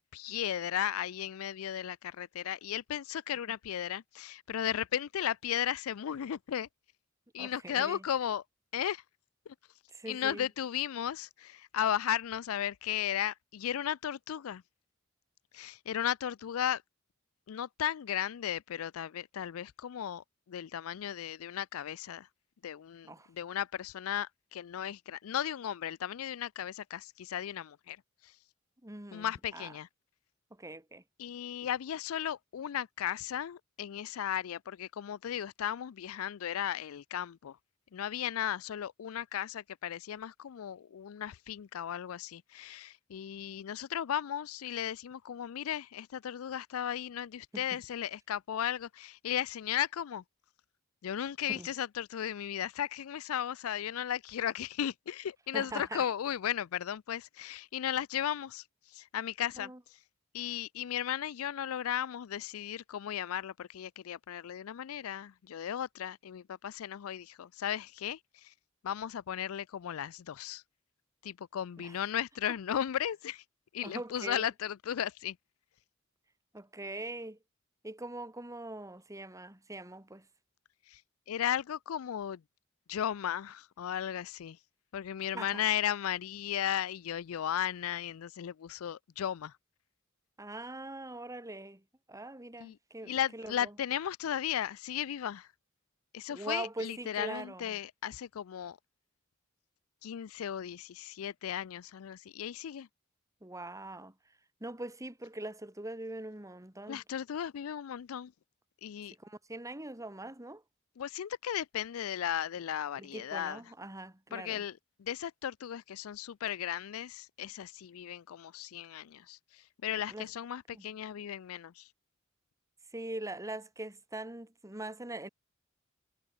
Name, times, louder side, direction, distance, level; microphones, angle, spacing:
voice 1, 0.1-6.7 7.3-8.4 8.7-9.0 9.5-9.6 10.1-14.6 15.5-16.8 17.5-22.3 22.6-28.0 28.2-28.3 29.1-29.9 31.2-37.6 37.9-50.2 51.0-58.6 58.9-59.7 60.3-68.5 68.8-70.6 71.2-73.4 73.7-75.4 80.9-81.0 81.3-82.4 82.9-84.6 84.9-89.5 92.6-92.8 93.0-95.5 96.1-98.8 100.0-102.9 106.9-108.3 108.8-109.2 111.0-113.6 114.3-121.9, left 10 dB, 90° left, 0.4 m, -35 dB
voice 2, 7.4-8.0 9.9-10.5 23.0-23.3 28.8-29.7 30.5-31.0 47.5-47.6 51.5-51.7 55.5-56.0 59.6-59.8 71.8-72.0 73.8-74.5 76.5-77.4 77.8-80.3 85.3-85.6 90.4-91.8 92.1-93.7 96.3-97.8 103.4-104.1 104.6-107.0 109.2-110.6 113.0-114.6 120.1-120.3 120.7-120.9 122.9-125.3, right 2 dB, 15° right, 2.4 m, -42 dB
head